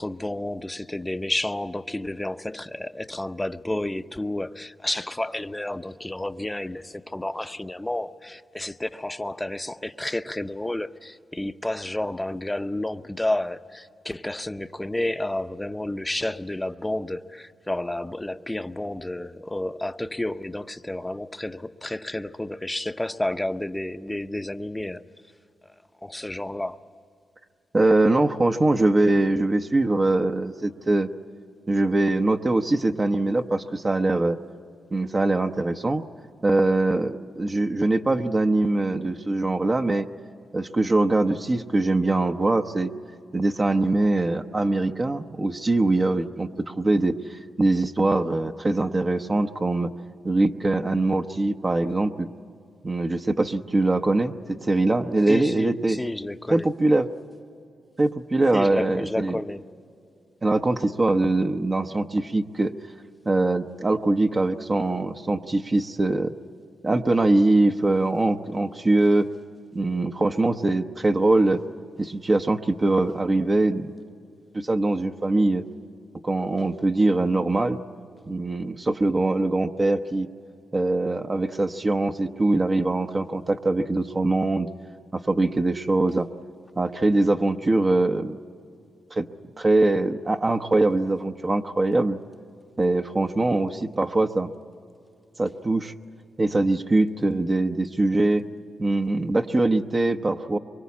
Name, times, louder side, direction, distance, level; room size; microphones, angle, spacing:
voice 1, 0.0-25.1 26.0-26.9 55.3-56.7 58.5-59.6, left 1 dB, 15° left, 0.7 m, -31 dB
voice 2, 27.7-31.1 31.7-34.4 34.9-36.0 36.4-40.1 40.5-42.9 43.3-49.9 50.2-52.3 52.8-54.3 54.6-56.0 56.5-57.1 58.0-59.4 60.4-62.7 63.3-66.3 66.8-69.3 69.7-71.6 72.0-73.9 74.5-75.6 76.2-77.8 78.3-80.3 80.7-84.7 85.1-86.3 86.8-88.4 89.1-89.3 89.6-92.2 92.8-94.5 95.4-95.9 96.4-98.4 98.8-100.6, right 2 dB, 35° right, 0.9 m, -22 dB
24.0 x 22.5 x 8.5 m
cardioid pair, 60°, 0 cm